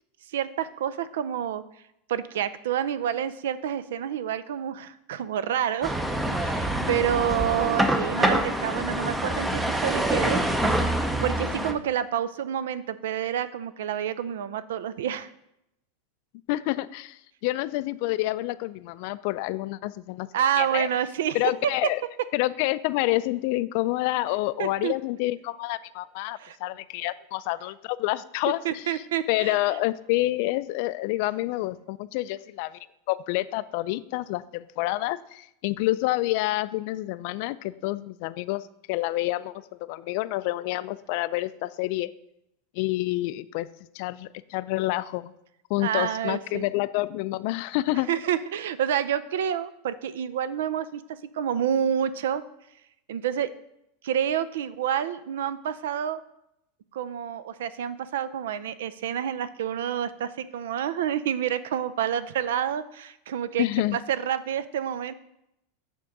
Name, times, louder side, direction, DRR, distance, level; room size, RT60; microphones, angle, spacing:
voice 1, 0.3-1.6 2.1-6.0 6.4-10.4 11.2-15.3 20.3-21.4 24.6-24.9 26.4-26.6 28.6-29.6 45.8-46.6 48.1-51.0 51.3-52.4 53.1-53.5 54.0-56.2 56.9-63.7 63.9-65.1, right 9 dB, 85° right, 15 dB, 0.5 m, -28 dB
sound 1, 5.8-11.7, right 1 dB, 5° right, 0.5 m, -26 dB
voice 2, 16.5-20.3 20.6-20.9 21.3-22.0 22.3-28.8 29.3-32.8 33.1-39.5 39.9-42.1 42.8-43.7 43.9-45.3 45.7-48.1 63.6-64.0, left 18 dB, 50° left, 16 dB, 0.3 m, -28 dB
8.4 x 3.6 x 6.5 m, 0.81 s
supercardioid pair, 165°, 0 cm